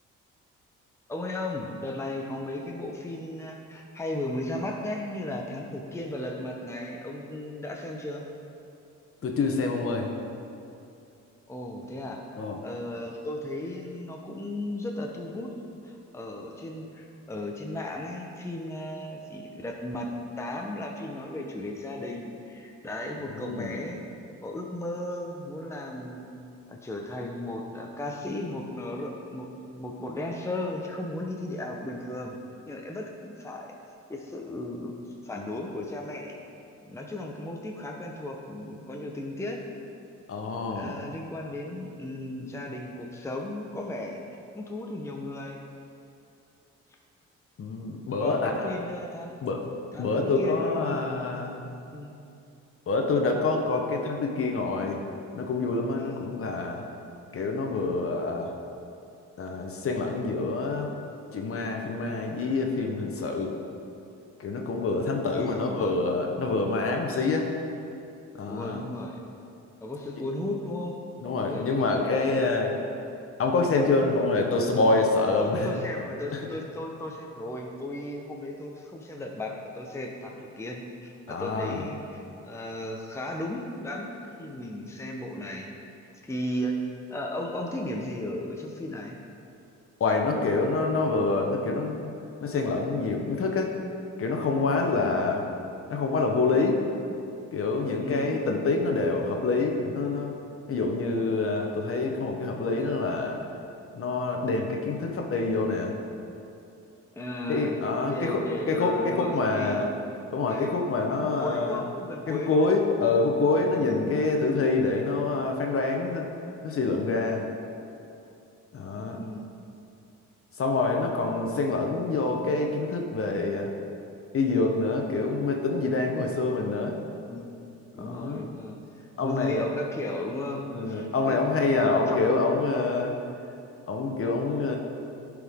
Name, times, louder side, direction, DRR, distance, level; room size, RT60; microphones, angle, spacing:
voice 1, 1.1-8.3 11.5-15.5 15.8-20.1 20.4-24.0 24.4-26.3 26.7-32.3 32.7-33.7 34.1-34.9 35.2-36.4 36.8-39.6 40.7-44.2 44.5-45.6 48.2-49.3 49.9-51.5 51.9-52.1 56.0-56.2 65.3-65.9 68.5-69.2 69.8-71.0 71.5-72.6 75.4-85.7 86.2-86.7 87.1-89.2 94.9-95.2 98.0-98.3 107.1-109.8 110.5-110.7 111.4-112.7 113.8-114.2 119.2-119.5 127.3-131.6 131.9-132.2, left 1 dB, 10° left, 0 dB, 0.7 m, -35 dB
voice 2, 9.2-10.1 12.4-12.6 23.4-23.7 40.3-41.0 47.6-48.7 49.4-49.6 50.0-51.8 52.9-55.0 55.3-56.8 57.3-58.5 59.4-60.9 61.3-63.5 64.4-67.5 68.3-68.8 71.2-72.8 73.4-75.8 76.3-76.4 81.3-81.8 90.0-92.1 92.4-93.7 94.2-95.4 95.9-96.8 97.5-100.3 100.7-103.4 104.0-105.9 107.5-108.4 108.7-109.9 110.3-111.8 112.3-116.3 116.6-117.5 118.7-119.2 120.6-123.7 124.3-127.0 128.0-128.4 129.2-129.6 130.7-133.1 133.9-134.8, left 3 dB, 45° left, 2 dB, 1.0 m, -26 dB
11.0 x 4.8 x 3.6 m, 2.6 s
cardioid pair, 90°, 30 cm